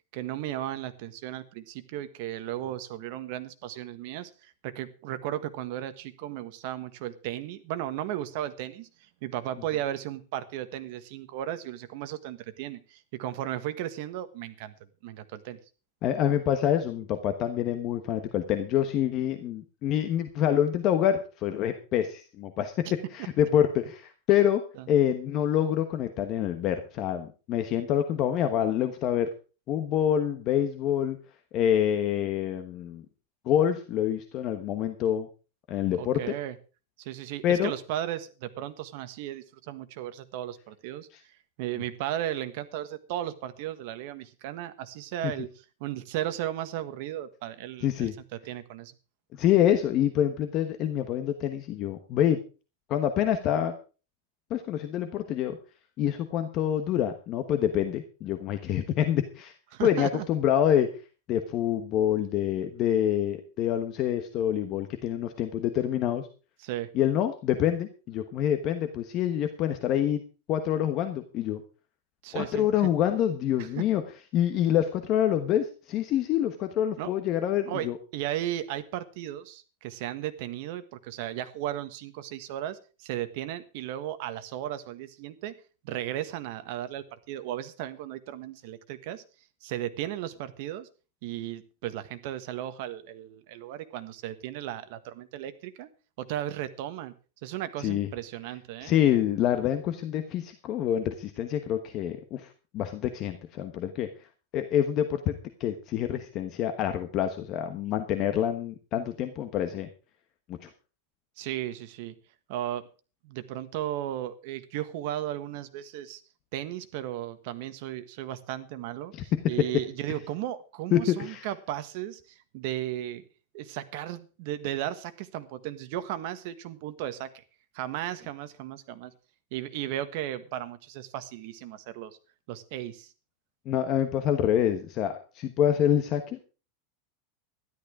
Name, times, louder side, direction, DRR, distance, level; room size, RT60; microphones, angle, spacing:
voice 1, 0.1-8.9 9.2-14.7 15.0-15.6 22.8-22.9 24.8-24.9 36.0-36.5 37.0-41.1 41.6-45.5 45.8-48.9 59.7-60.3 66.6-66.9 72.2-72.7 73.6-73.8 77.0-77.1 77.7-85.5 85.8-89.2 89.6-90.9 91.2-95.9 96.2-97.1 97.4-98.9 111.4-112.1 112.5-112.8 113.2-116.2 116.5-123.2 123.5-127.3 127.7-129.1 129.5-132.2 132.5-133.1, right 12 dB, 45° right, 10 dB, 1.4 m, -35 dB
voice 2, 16.0-22.7 23.1-24.6 24.9-29.3 29.7-31.2 31.5-33.0 33.4-35.3 35.7-36.2 37.4-37.7 47.8-48.1 49.4-52.4 52.9-53.8 54.5-55.6 56.0-59.5 59.8-60.9 61.3-66.3 66.9-70.2 70.5-71.6 72.3-74.0 74.3-78.0 97.8-98.1 98.8-102.5 102.7-104.1 104.5-109.9 110.5-110.7 119.1-119.4 120.9-121.5 133.7-136.4, left 10 dB, 30° left, 7 dB, 1.1 m, -26 dB
13.0 x 11.5 x 4.8 m, 0.34 s
supercardioid pair, 175°, 0 cm